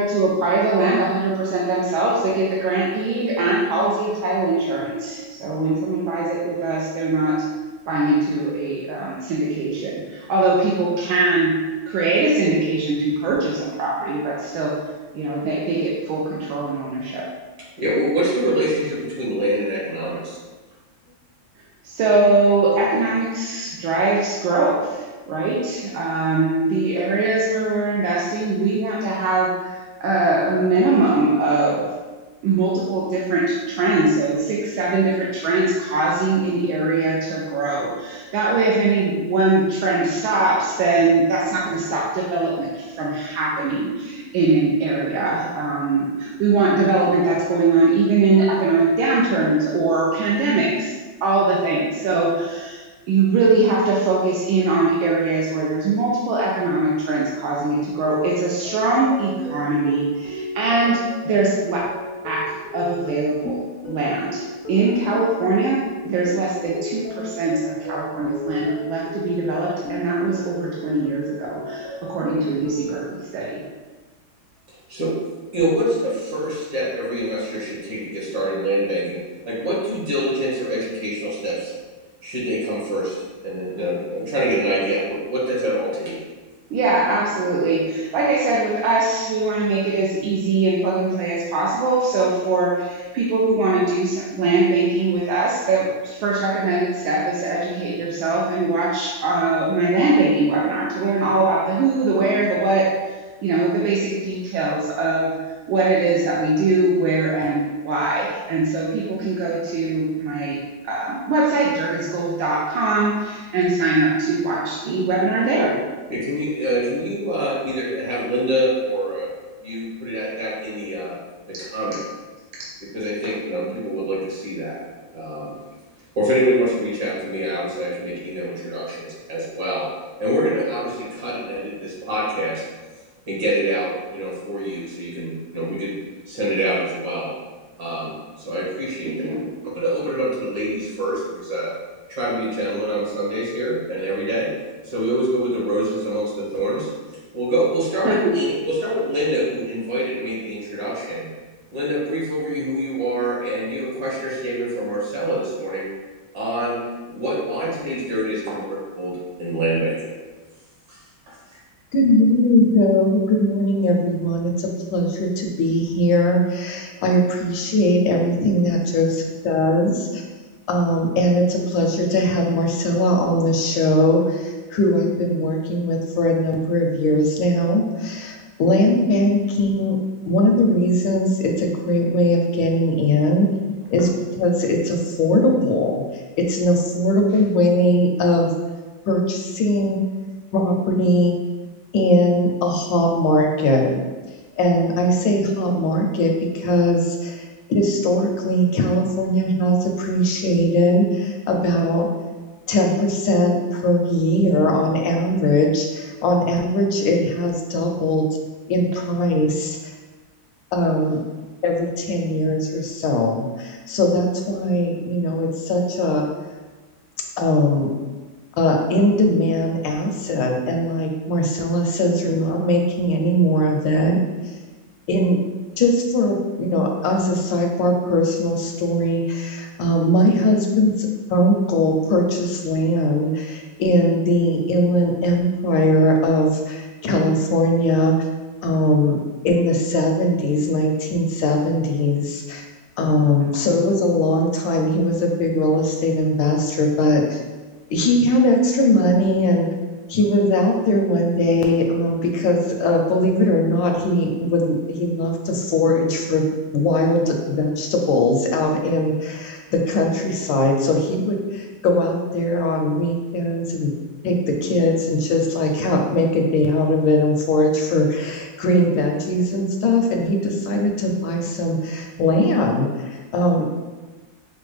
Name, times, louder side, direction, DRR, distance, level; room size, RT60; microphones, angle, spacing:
voice 1, 0.0-7.4 7.9-11.5 11.9-14.7 15.1-17.2 21.8-31.8 32.4-50.9 51.2-52.8 53.1-61.8 62.2-62.4 62.7-64.4 64.7-73.6 86.7-102.9 103.4-105.3 105.7-110.6 110.9-115.8 139.1-139.4 148.0-148.1, right 3 dB, 80° right, -4 dB, 1.4 m, -21 dB
voice 2, 17.8-20.4 74.9-75.2 75.5-81.7 82.2-83.1 83.4-86.2 116.1-119.3 119.6-121.1 121.5-122.0 122.9-124.8 125.1-125.5 126.2-129.9 130.2-132.6 133.3-135.9 136.3-137.3 137.8-139.1 139.7-141.7 142.1-144.5 144.8-146.9 147.3-151.3 151.7-155.9 156.3-156.8 157.1-158.6 159.0-160.1 160.9-161.0 161.3-161.4, right 1 dB, 60° right, -6 dB, 1.8 m, -25 dB
sound 1, 58.2-73.0, left 1 dB, 60° left, 0.8 m, -34 dB
voice 3, 161.9-170.2 170.7-180.0 180.3-183.5 183.9-186.0 186.4-188.5 189.1-190.0 190.5-191.3 191.9-193.9 194.6-197.4 197.7-202.1 202.7-208.3 208.7-209.8 210.7-211.2 211.6-216.2 217.4-217.9 218.6-224.2 225.1-225.4 225.8-230.9 231.3-238.2 238.6-239.2 239.4-242.6 243.0-247.4 247.9-249.7 250.1-256.5 256.7-263.9 264.2-272.9 273.3-273.6, left 1 dB, 75° left, 2 dB, 1.3 m, -19 dB
5.8 x 2.1 x 3.2 m, 1.3 s
omnidirectional pair, 2.2 m